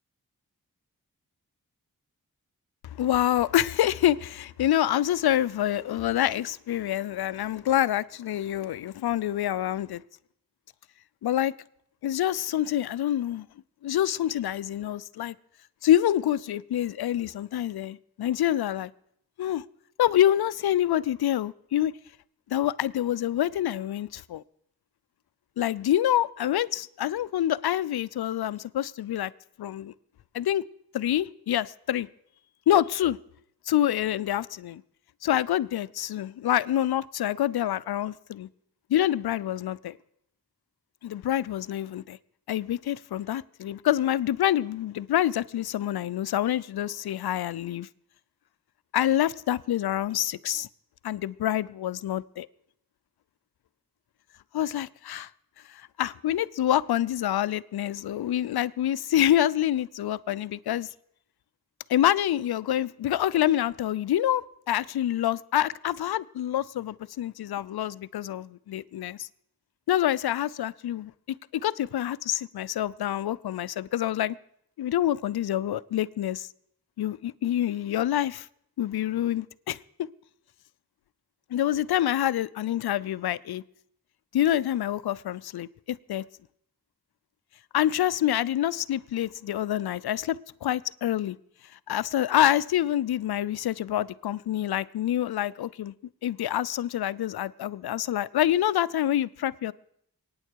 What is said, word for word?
Wow. you know, I'm so sorry for for that experience, and I'm glad actually you you found a way around it. But like, it's just something I don't know. It's just something that is in us. Like to even go to a place early sometimes. Eh, Nigerians are like, no, no, but you will not see anybody there. Oh. You that was, there was a wedding I went for. Like, do you know? I went. I think on the Ivy, it was um supposed to be like from I think three. Yes, three. No, two. Two in the afternoon. So I got there two. Like no, not two. I got there like around three. You know, the bride was not there. The bride was not even there. I waited from that three because my the bride the bride is actually someone I know. So I wanted to just say hi and leave. I left that place around six, and the bride was not there. I was like, ah, we need to work on this our lateness. So we like we seriously need to work on it because imagine you're going because okay, let me now tell you. Do you know I actually lost? I, I've had lots of opportunities I've lost because of lateness. That's why I said I had to actually. It, it got to a point I had to sit myself down and work on myself because I was like, if you don't work on this your lateness, you, you, you your life will be ruined. There was a time I had a- an interview by eight. Do you know the time I woke up from sleep? Eight thirty. And trust me, I did not sleep late the other night. I slept quite early. After I I still even did my research about the company, like knew like okay, if they ask something like this, I, I could answer like like you know that time when you prep your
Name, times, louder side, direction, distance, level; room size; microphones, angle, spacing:
voice 1, 3.0-10.0 11.2-11.5 12.0-13.5 13.8-15.3 15.8-18.9 19.4-19.6 20.0-21.9 22.5-24.4 25.6-29.3 29.6-29.9 30.3-30.6 30.9-32.1 32.7-33.2 33.7-34.8 35.2-38.5 38.9-40.0 41.0-42.2 42.5-47.9 48.9-50.7 51.0-52.5 54.5-55.3 55.7-60.9 61.9-69.3 69.9-71.1 71.6-74.3 74.8-76.5 77.0-78.5 78.8-79.8 81.5-83.6 84.3-86.2 87.7-91.4 91.9-95.9 96.2-99.7, left 12 dB, 80° left, 0.6 m, -26 dB
23.0 x 9.6 x 4.6 m
cardioid pair, 40°, 37 cm